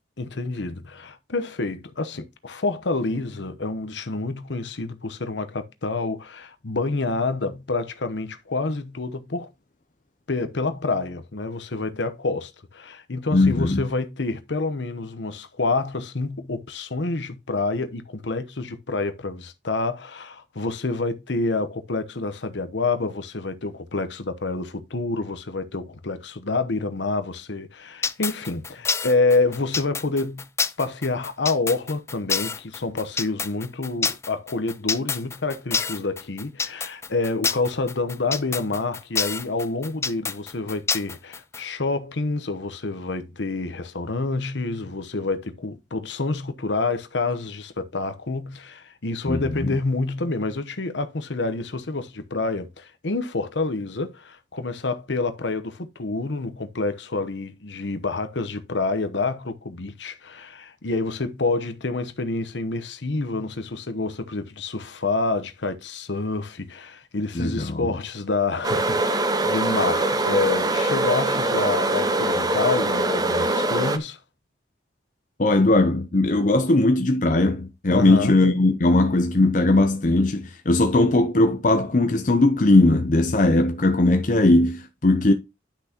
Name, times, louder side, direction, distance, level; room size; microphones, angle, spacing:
voice 1, 0.2-9.5 10.3-30.5 30.8-74.2 77.9-78.3, left 3 dB, 75° left, 0.9 m, -28 dB
voice 2, 13.3-13.8 49.3-49.8 67.3-67.9 75.4-85.3, left 2 dB, 45° left, 0.7 m, -19 dB
sound 1, 28.0-41.6, left 5 dB, 15° left, 0.3 m, -27 dB
Kenwood Kettle Boiling, 68.6-74.0, right 2 dB, 20° right, 0.6 m, -23 dB
10.5 x 6.1 x 2.9 m
head